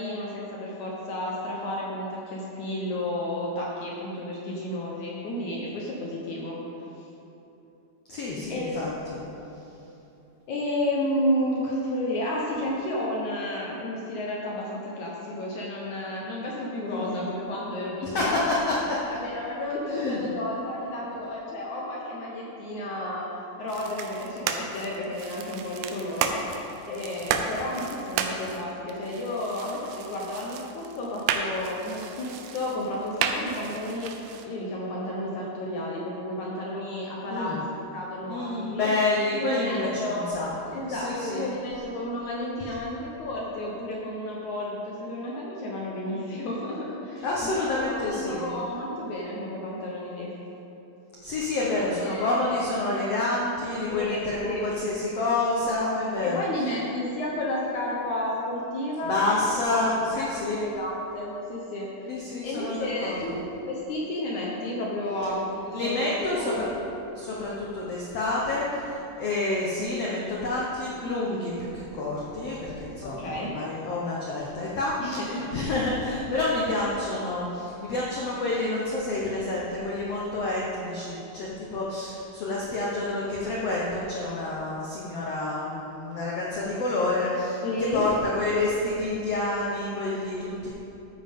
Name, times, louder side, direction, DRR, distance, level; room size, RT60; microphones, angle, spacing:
voice 1, 0.0-6.6 8.1-8.8 10.5-18.4 19.1-23.3 23.6-34.2 34.4-37.6 37.9-38.9 39.3-40.3 40.7-50.3 51.6-52.3 53.9-54.2 54.5-54.6 56.2-62.1 62.4-66.8 73.0-73.8 75.0-75.4 87.6-88.1, left 1 dB, 65° left, -4 dB, 2.0 m, -32 dB
voice 2, 8.1-9.2 16.9-17.2 18.0-18.6 18.9-19.0 19.9-20.3 31.9-32.1 37.3-37.6 38.3-41.5 47.2-48.6 51.2-56.5 59.0-60.6 62.1-63.2 65.7-66.7 67.1-90.7, left 2 dB, 85° left, -5 dB, 1.3 m, -28 dB
sound 1, 23.7-34.5, right 7 dB, 85° right, 2.6 m, -33 dB
13.5 x 8.9 x 3.7 m, 2.9 s
omnidirectional pair, 4.5 m